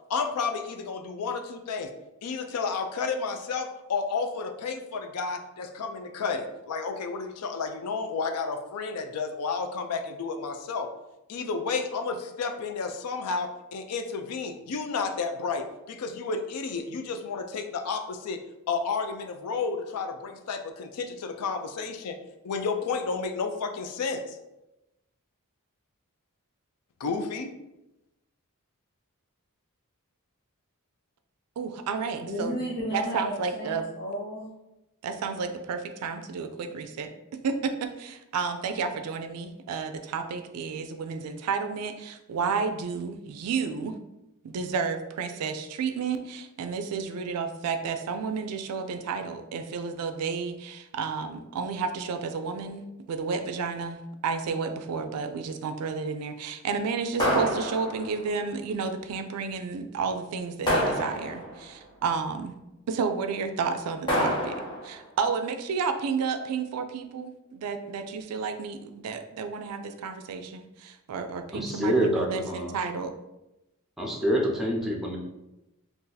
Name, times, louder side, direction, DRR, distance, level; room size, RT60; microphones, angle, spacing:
voice 1, 0.1-1.9 2.2-10.9 11.3-18.4 18.7-22.2 22.4-24.4 27.0-27.5, left 4 dB, 85° left, 6 dB, 0.4 m, -31 dB
voice 2, 31.6-32.5 32.9-33.8 35.0-44.0 44.4-62.5 62.9-64.5 64.8-73.1, right 5 dB, 85° right, 7 dB, 0.3 m, -31 dB
voice 3, 32.2-34.5, equal, 45° left, -7 dB, 0.7 m, -33 dB
sound 1, 57.2-58.3 60.7-61.6 64.1-64.9, equal, 20° left, 0.9 m, -27 dB
voice 4, 71.5-72.7 74.0-75.2, right 1 dB, ahead, -1 dB, 0.5 m, -26 dB
2.7 x 2.5 x 3.8 m, 0.93 s
head